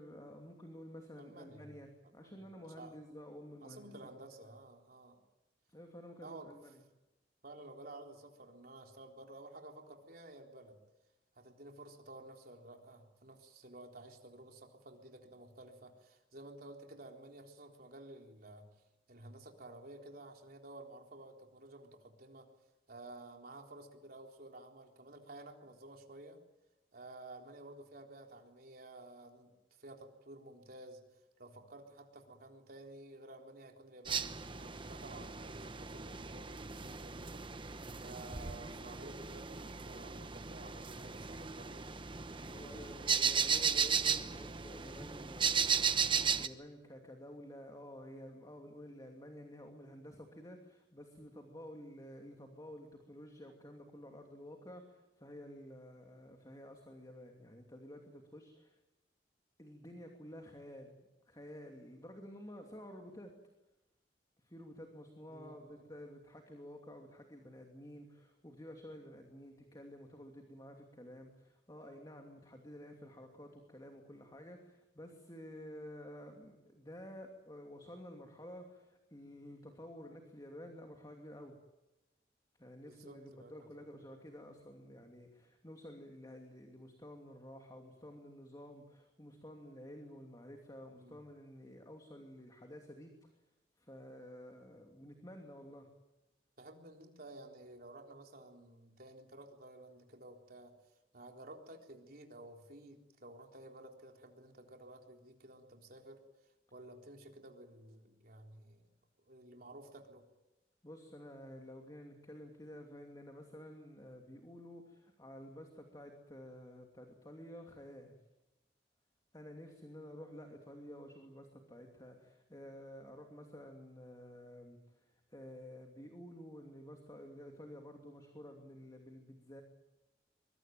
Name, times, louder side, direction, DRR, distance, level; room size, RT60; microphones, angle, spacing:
voice 1, 0.0-4.1 5.7-6.8 42.5-58.8 59.6-63.3 64.4-81.6 82.6-93.3 93.8-95.9 110.8-118.1 119.3-129.6, equal, 20° left, 3 dB, 2.8 m, -51 dB
voice 2, 1.2-1.7 2.0-2.9 3.6-5.2 6.2-6.6 7.4-10.8 11.4-18.7 19.1-22.5 22.9-26.4 26.9-31.0 31.4-41.9 65.3-65.8 82.8-83.5 90.9-91.2 96.6-100.7 101.1-106.2 106.7-108.9 109.3-110.3, right 2 dB, 55° right, 2 dB, 3.8 m, -53 dB
sound 1, 34.1-46.5, right 6 dB, 30° right, 1.0 m, -36 dB
24.0 x 23.0 x 9.2 m, 1.0 s
head